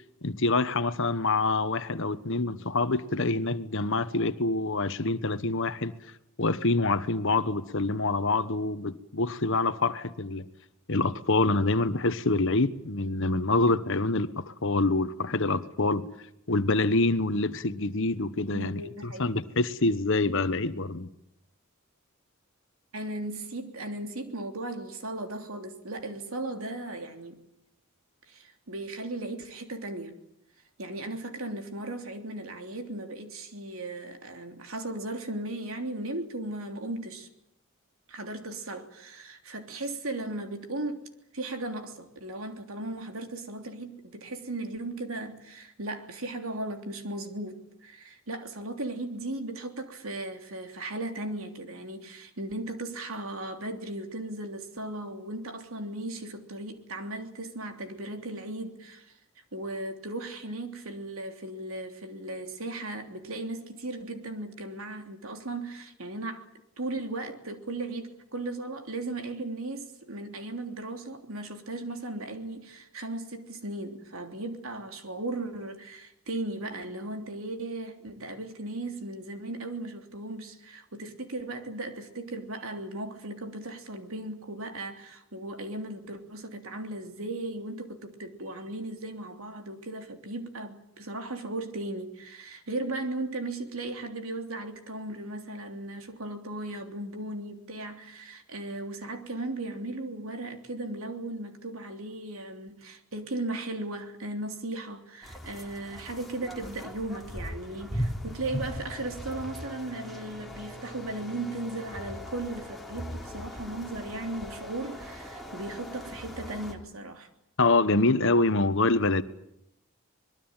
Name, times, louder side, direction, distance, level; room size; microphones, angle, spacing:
voice 1, 0.2-5.9 6.4-10.4 10.9-16.1 16.5-21.1 117.6-119.2, left 3 dB, 60° left, 1.3 m, -26 dB
voice 2, 18.5-19.4 22.9-27.4 28.3-30.2 30.8-37.3 38.1-59.1 59.5-66.4 66.8-117.3, right 2 dB, 70° right, 3.2 m, -37 dB
sound 1, 105.2-116.7, equal, ahead, 3.4 m, -39 dB
25.0 x 21.5 x 9.0 m
head